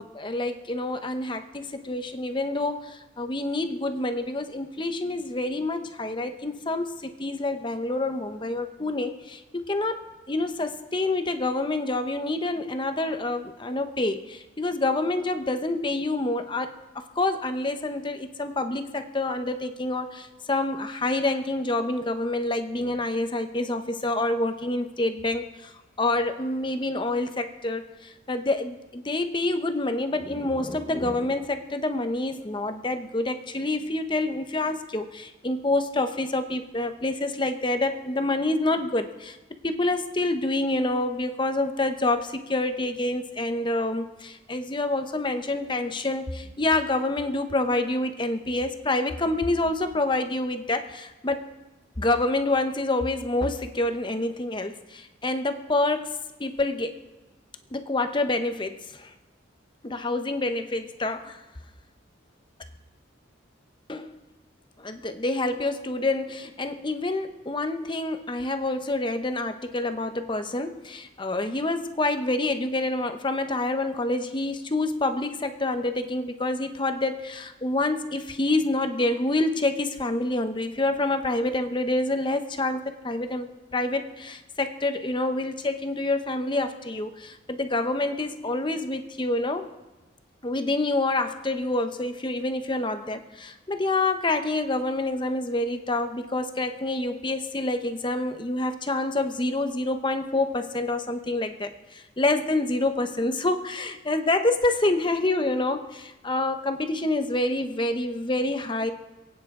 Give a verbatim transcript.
like you know an hectic situation, even though uh, we need good money, because inflation is very much high, right? In some cities like Bangalore or Mumbai or Pune, you cannot you know sustain with a government job. You need an, another uh, you know pay, because government job doesn't pay you more, uh, of course, unless and until it's some public sector undertaking or some high ranking job in government, like being an I A S I P S officer or working in state bank or maybe in oil sector. Uh, they, they pay you good money, but in most of the government sector the money is not that good actually. If you tell if you ask you in post office or peop uh, places like that, that the money is not good, but people are still doing, you know because of the job security against. And um, as you have also mentioned, pension, yeah, government do provide you with N P S, private companies also provide you with that, but government ones is always more secure than anything else. And the perks people get, the quarter benefits, the housing benefits, the they help your student. And even one thing, I have also read an article about a person, uh, he was quite very educated from a tier one college. He chose public sector undertaking because he thought that once if he is not there, who will check his family onto? If you are from a private employee, there is a less chance that private em- private sector you know will check into your family after you, but the government is always with you, you know within you or after you also, if you even if you're not there. But yeah, cracking a government exam is very tough, because cracking a U P S C like exam, you have chance of zero zero point four percent or something like that, less than zero percent. So uh, that is the scenario, you know uh, competition is very very very high.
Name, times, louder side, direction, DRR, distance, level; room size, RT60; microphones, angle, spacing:
voice 1, 0.0-10.0 10.3-16.7 17.2-25.7 26.0-39.4 39.6-51.4 52.0-56.1 56.4-56.9 57.7-59.1 59.8-61.4 63.9-64.1 64.8-83.5 83.7-89.7 90.4-108.9, left 2 dB, 25° left, 8 dB, 0.8 m, -27 dB
27.5 x 9.3 x 3.7 m, 1.1 s
head